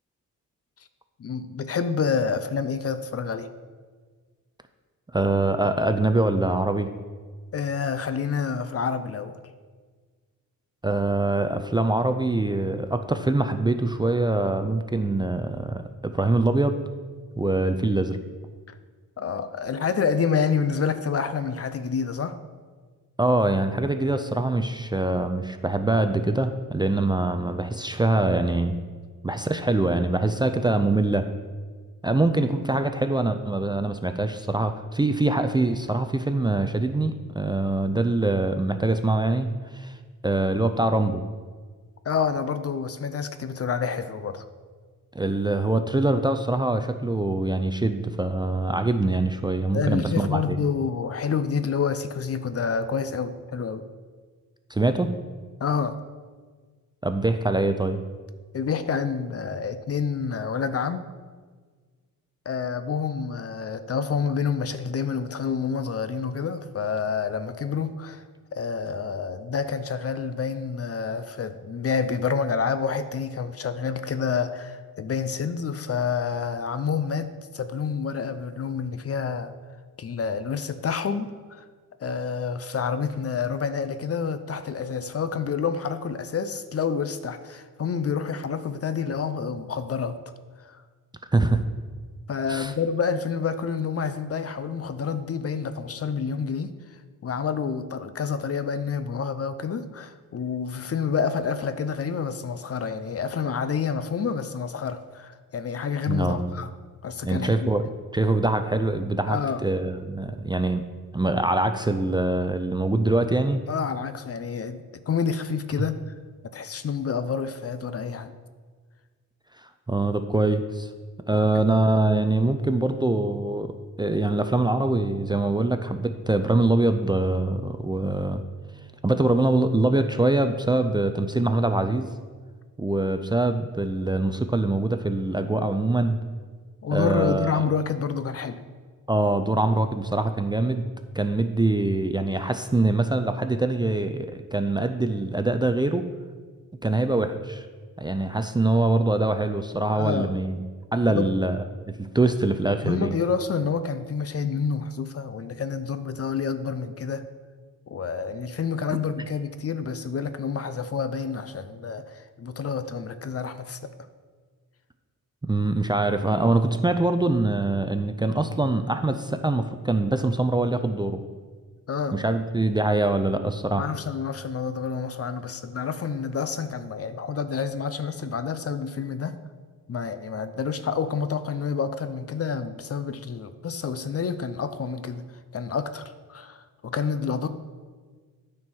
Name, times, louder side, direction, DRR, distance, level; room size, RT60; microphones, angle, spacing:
voice 1, 1.2-3.5 7.5-9.4 18.7-18.8 19.2-22.3 42.0-44.5 49.7-53.9 55.6-56.0 58.5-61.0 62.5-68.2 68.5-77.3 77.5-79.5 80.0-81.7 82.0-90.8 92.3-96.7 97.2-106.7 107.0-107.7 109.3-109.6 113.7-116.0 116.5-118.3 121.3-121.5 136.8-138.6 149.9-150.3 151.1-151.3 152.8-157.2 157.9-163.8 171.9-172.2 173.7-179.4 179.9-185.2 185.5-187.5, left 6 dB, 45° left, 11 dB, 0.5 m, -28 dB
voice 2, 5.1-6.9 10.8-16.8 17.4-18.2 23.2-28.8 29.2-31.3 32.0-40.0 40.2-41.2 45.1-50.6 54.7-55.1 57.0-58.0 91.3-91.6 92.5-92.7 106.1-106.5 107.2-107.9 108.1-110.8 111.1-113.6 119.9-120.9 121.3-123.7 124.0-128.4 129.0-132.1 132.8-136.2 136.9-137.6 139.1-140.9 141.1-146.0 146.8-147.7 148.0-150.6 150.9-151.6 152.0-153.2 165.4-171.2 172.1-173.8, right 2 dB, 15° right, 8 dB, 0.4 m, -24 dB
9.4 x 4.6 x 6.2 m, 1.5 s
cardioid pair, 100°, 34 cm